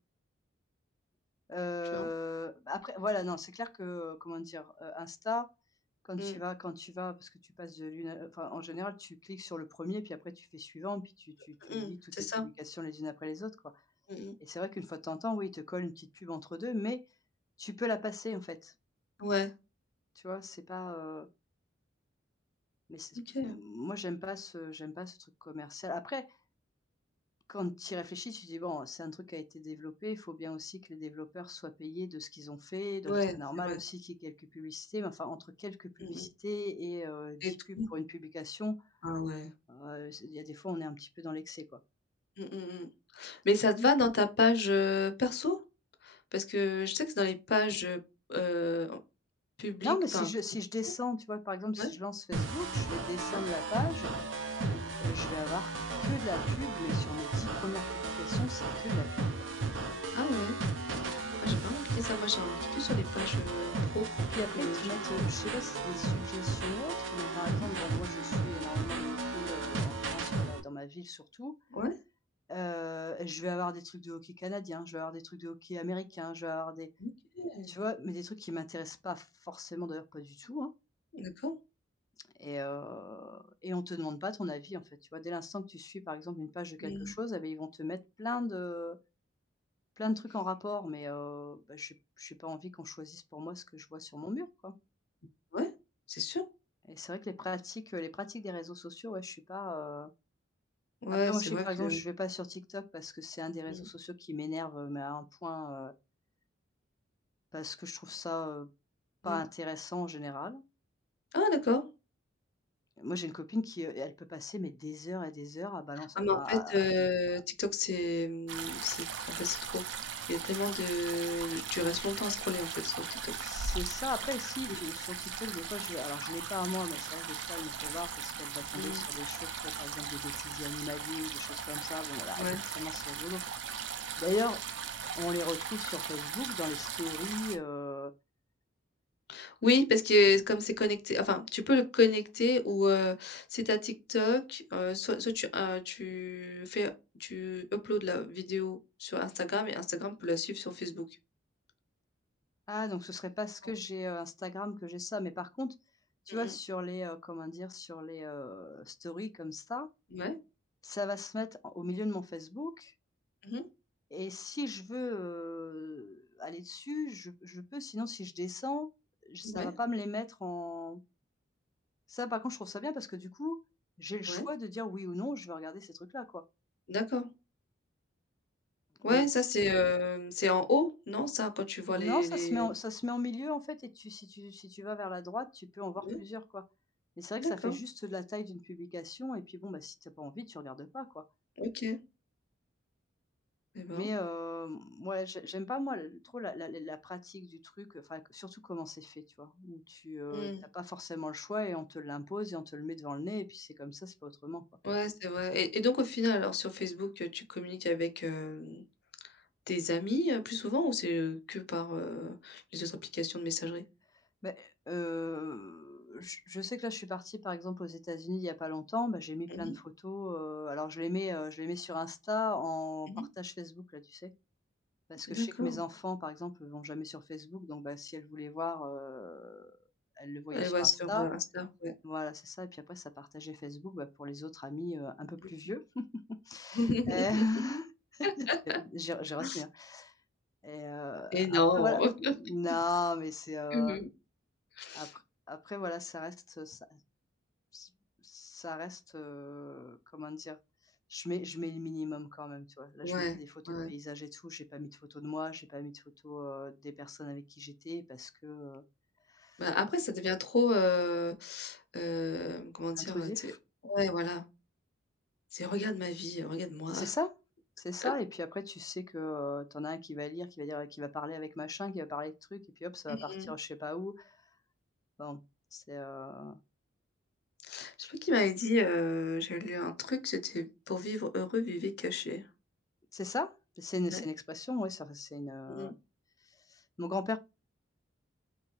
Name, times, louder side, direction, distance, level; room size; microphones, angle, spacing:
voice 1, 1.5-5.5 6.1-7.3 7.6-13.6 14.4-17.0 17.6-18.7 20.2-21.3 22.9-26.3 27.5-38.8 39.7-41.8 49.8-54.1 55.0-55.7 56.0-59.5 64.3-71.5 72.5-76.9 77.7-80.7 82.4-84.8 85.1-89.0 90.0-94.7 96.9-100.1 101.1-105.9 107.5-108.7 109.2-110.6 113.0-116.7 123.4-133.4 134.2-138.1 152.7-155.8 156.3-159.9 160.8-162.9 164.1-168.9 169.3-171.0 172.1-173.6 174.0-176.4 179.1-179.5 181.9-186.6 187.2-191.2 193.9-204.6 214.4-224.3 225.1-229.8 230.2-231.3 232.0-236.1 236.5-240.1 240.6-242.0 242.4-244.0 244.9-245.2 245.5-247.0 247.7-247.9 248.2-250.6 251.1-253.5 253.9-258.8 259.3-259.6 263.0-263.6 266.9-267.3 267.8-274.4 275.2-275.4 275.7-276.6 278.0-278.1 283.1-285.9 286.7-287.4, left 2 dB, 20° left, 0.3 m, -39 dB
voice 2, 11.7-12.5 14.1-14.3 19.2-19.5 23.1-23.6 33.1-33.8 36.0-36.3 37.4-37.9 39.0-39.5 42.4-45.6 46.0-48.0 48.3-49.0 49.6-50.3 51.8-51.9 53.3-53.4 54.7-54.8 60.1-60.6 61.1-64.0 64.5-64.8 67.5-67.7 71.7-71.9 77.0-77.1 77.4-77.7 81.1-81.5 86.8-87.1 95.5-95.7 96.1-96.4 101.0-102.0 103.7-103.9 109.2-109.4 111.3-111.8 116.0-119.8 120.3-123.3 124.7-124.8 128.7-129.1 132.4-132.6 139.3-146.9 147.2-151.0 156.3-156.5 160.1-160.3 163.4-163.7 169.4-169.7 174.3-174.5 176.9-177.3 179.0-182.7 186.0-186.2 187.4-187.8 191.6-192.0 193.7-194.1 200.3-200.6 204.8-208.8 209.7-213.8 219.5-219.7 223.1-223.3 225.3-225.8 230.5-231.9 236.7-237.6 238.2-238.8 239.4-239.6 241.3-242.3 243.7-244.1 244.8-245.1 253.0-253.4 253.7-253.9 259.6-263.5 263.8-264.4 265.5-267.1 268.0-268.1 273.3-273.5 277.6-282.4 284.1-284.2 285.7-285.9, left 3 dB, 60° left, 0.6 m, -32 dB
sound 1, 52.3-70.6, right 3 dB, 85° right, 0.9 m, -34 dB
sound 2, 118.5-137.6, right 7 dB, 65° right, 0.5 m, -38 dB
4.7 x 3.1 x 3.2 m
head